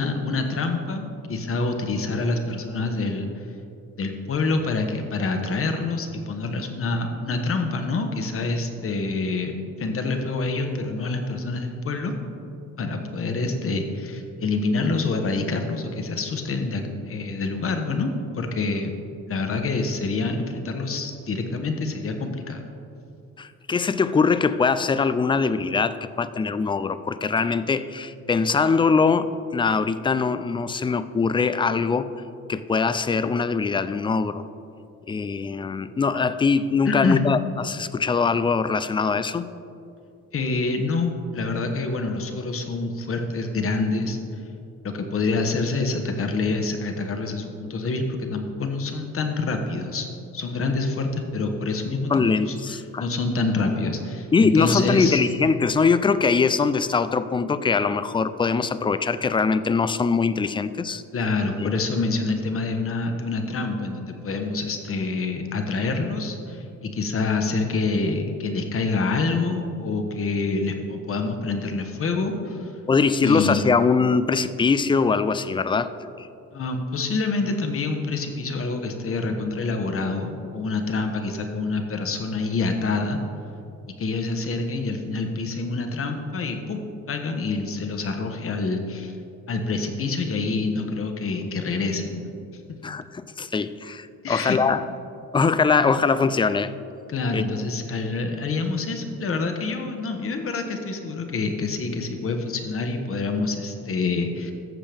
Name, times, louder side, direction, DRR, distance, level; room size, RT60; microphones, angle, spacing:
voice 1, 0.0-3.3 4.0-9.5 9.8-12.1 12.8-18.9 19.3-22.6 36.8-37.3 40.3-44.2 44.8-50.1 50.3-55.2 61.1-72.7 73.2-73.7 76.5-83.2 84.0-86.8 87.1-89.1 89.5-92.4 94.2-94.6 97.1-104.5, left 3 dB, 45° left, 5 dB, 1.2 m, -26 dB
voice 2, 23.4-32.1 32.5-34.4 35.1-39.5 52.1-53.0 54.3-61.0 61.6-61.8 72.9-75.9 76.2-76.3 92.8-94.8 95.3-96.7 97.3-97.4, left 5 dB, 15° left, 13 dB, 0.3 m, -22 dB
14.0 x 7.0 x 3.5 m, 2.6 s
cardioid pair, 90°, 30 cm